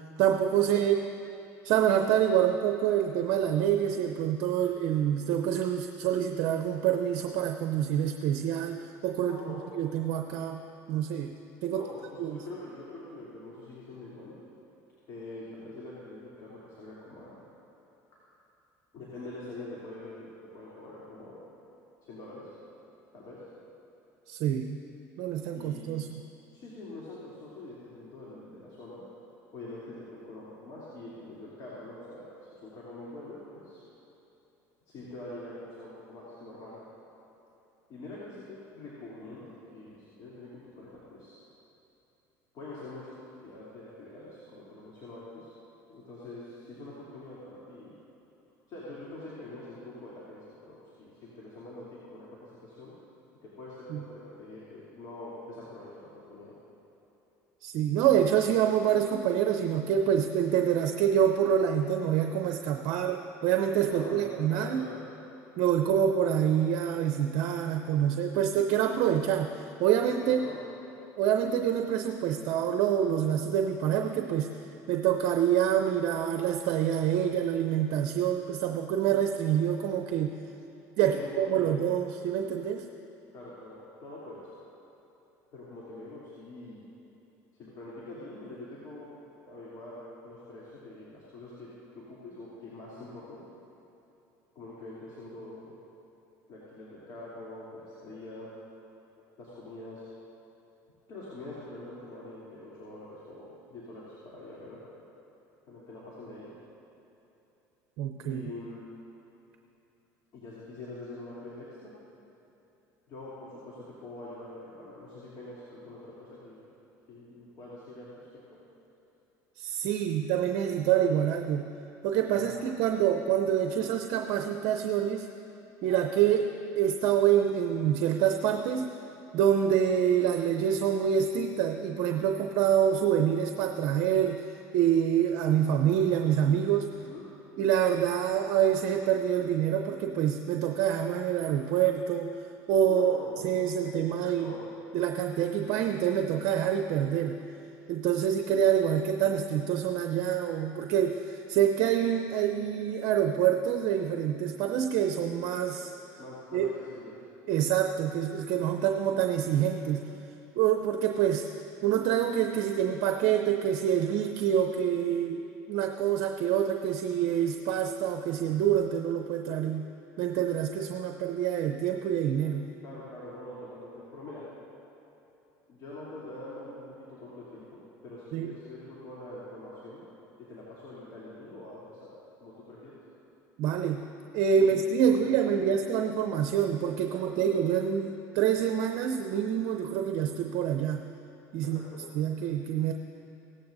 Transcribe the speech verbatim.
tampoco sé, o sea, me falta averiguar un poco del tema de las leyes, si de pronto el, el, tengo que solicitar algún permiso para conducir especial, o con el permiso que yo tengo acá, no sé, tengo todas las dudas. Depende del estadio, te puede, te pueden cobrar como cien dólares, tal vez. Sí, no, no es tan costoso. Sí, sí, no es tan costoso y dependiendo de la, de la zona, obviamente te puede cobrar un poco más y dependiendo del carro, ¿no? O sea, si es un carro muy bueno, pues sí te va a llegar a costar un poco más normal. Y mira que sí te recomiendo que si quieres tener en cuenta, pues pueden hacer muchas actividades legales, como te menciono antes. Entonces, si es una oportunidad para ti. O sea, yo pensé que venías un grupo de la agencia, pero si, si te les mandan a ti con una capacitación, te puedes ser un poco de no desarrollar la oportunidad. Sí, no, de hecho así vamos varios compañeros, sino que pues entenderás que yo por lo ladito me voy a como escapar, obviamente después del regional, me voy como por ahí a visitar, a conocer, pues te quiero aprovechar. Obviamente, obviamente yo no he presupuestado lo- los gastos de mi pareja, porque pues me tocaría mirar la estadía de ella, la alimentación, pues tampoco me he restringido como que de aquí como los dos, ¿sí me entendés? Claro, claro. No, no, pues. Pero como te digo, si, si lo planificas bien, mira, yo te puedo averiguar los precios de las cosas que te ocupes o que más importan, como lo que vendría siendo el alquiler del carro, la estadía, las comidas. Que las comidas generalmente valen entre ocho dólares o diez dólares para día, ¿verdad? Realmente no pasan de ahí. Ok. Y, y ya si quisieras hacer una actividad extra, yo por supuesto te puedo ayudar a averiguar. No sé si tengas alguna otra cosa que, que puedas decir al respecto. Sí, también necesito averiguar algo. Lo que pasa es que cuando, cuando he hecho esas capacitaciones, mira que he estado en, en ciertas partes donde las leyes son muy estrictas y por ejemplo he comprado souvenirs para traer eh, a mi familia, a mis amigos y la verdad a veces he perdido el dinero porque pues me toca dejarlo en el aeropuerto o ese es el tema de, de la cantidad de equipaje, entonces me toca dejar y perder. Entonces sí quería averiguar qué tan estrictos son allá, o- porque sé que hay, hay aeropuertos de diferentes partes que son más, Más, más eh, accesible. exacto, que, que no son tan, como tan exigentes. O- Porque pues uno trae algo que, que si tiene un paquete, que si es líquido, que una cosa, que otra, que si es pasta o que si es duro, entonces no lo puede traer. Y me entenderás que es una pérdida de tiempo y de dinero. Claro, claro, no, totalmente. Pero mira, yo no te voy a dar un poquito corto de tiempo, pero si quieres te Sí, dejo toda la información y te la paso al, al email o a WhatsApp, como tú prefieras. vale. Eh, me escribes, Julia, me envías toda la información, porque como te digo, yo en tres semanas mínimo, yo creo que ya estoy por allá. Y si me gustaría que, que me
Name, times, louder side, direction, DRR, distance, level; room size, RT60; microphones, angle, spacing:
voice 1, 0.2-1.0 1.6-9.4 9.7-10.6 10.9-11.3 11.6-11.8 12.2-12.4 24.3-24.8 25.2-26.2 53.9-54.0 57.6-64.8 65.6-70.4 71.2-74.5 74.9-80.3 81.0-82.9 108.0-108.4 119.6-121.7 122.0-125.3 125.8-128.9 129.3-136.9 137.6-142.3 142.7-143.1 143.4-144.5 144.9-147.4 147.9-155.9 156.5-156.7 157.5-160.1 160.6-161.5 161.8-165.4 165.7-169.9 170.2-172.7 178.3-178.5 183.6-184.0 184.3-191.0 191.5-191.8 192.1-192.9, right 9 dB, 70° right, 4 dB, 0.6 m, -26 dB
voice 2, 9.2-9.6 11.7-14.4 15.1-17.4 18.9-21.4 22.1-22.5 23.1-23.4 25.5-26.0 26.5-29.0 29.5-32.3 32.5-33.8 34.9-36.8 37.9-41.4 42.5-43.1 43.4-45.5 45.9-47.9 48.7-52.9 53.6-56.5 63.9-64.2 64.5-65.0 70.2-70.6 81.0-81.9 83.3-84.5 85.5-86.8 87.6-89.1 89.5-93.4 94.5-95.7 96.5-98.5 99.4-100.1 101.1-104.8 105.7-106.5 108.2-108.8 110.3-111.9 113.1-116.6 117.1-118.6 122.3-122.6 136.9-137.2 142.9-143.5 143.8-144.7 156.2-157.2 172.8-174.4 175.7-180.0 180.4-182.1 182.4-183.0 184.6-185.8 187.1-187.5 191.6-192.0, left 2 dB, 50° left, -8 dB, 3.1 m, -44 dB
17.0 x 14.0 x 2.7 m, 3.0 s
supercardioid pair, 95°, 8 cm